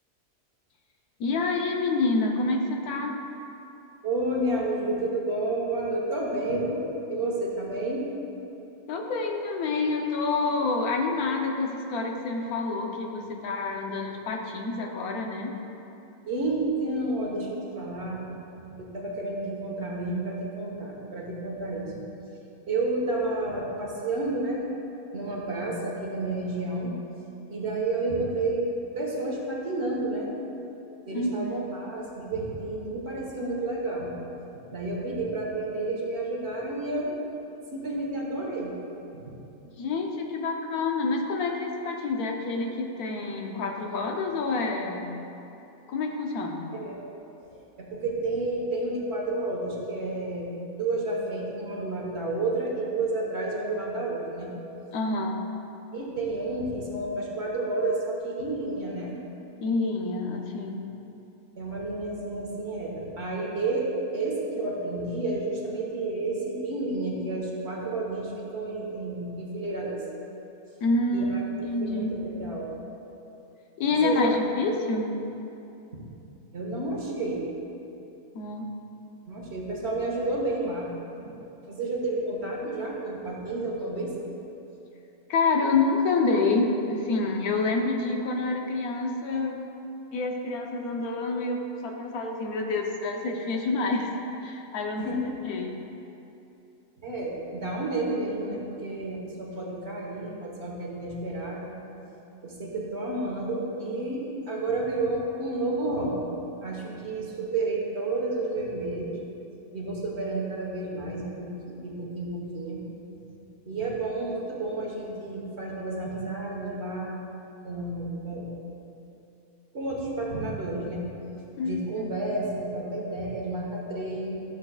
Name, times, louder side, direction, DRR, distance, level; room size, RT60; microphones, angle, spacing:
voice 1, 1.2-3.2 8.9-15.6 31.1-31.6 39.8-45.1 45.9-46.7 54.9-55.4 59.6-60.8 70.8-72.1 73.8-75.2 78.3-78.6 85.3-89.6 90.1-94.1 94.4-95.2 95.5-95.8 121.6-122.1, left 3 dB, 90° left, 2 dB, 1.3 m, -27 dB
voice 2, 4.0-8.1 16.2-18.3 18.8-21.9 22.7-24.6 25.1-26.9 27.5-28.7 28.9-30.3 31.1-34.1 34.7-37.2 37.7-38.7 46.7-47.0 47.4-47.5 47.8-54.5 55.9-59.1 61.6-70.0 71.1-72.7 74.0-74.3 75.9-76.0 76.5-77.4 79.3-80.9 81.7-84.1 95.0-95.3 97.0-101.7 102.4-106.3 106.6-109.2 109.7-112.8 113.6-117.2 117.6-118.5 119.7-121.0 121.6-124.4, right 2 dB, 50° right, -3 dB, 1.5 m, -30 dB
12.5 x 7.3 x 2.4 m, 2.8 s
omnidirectional pair, 1.5 m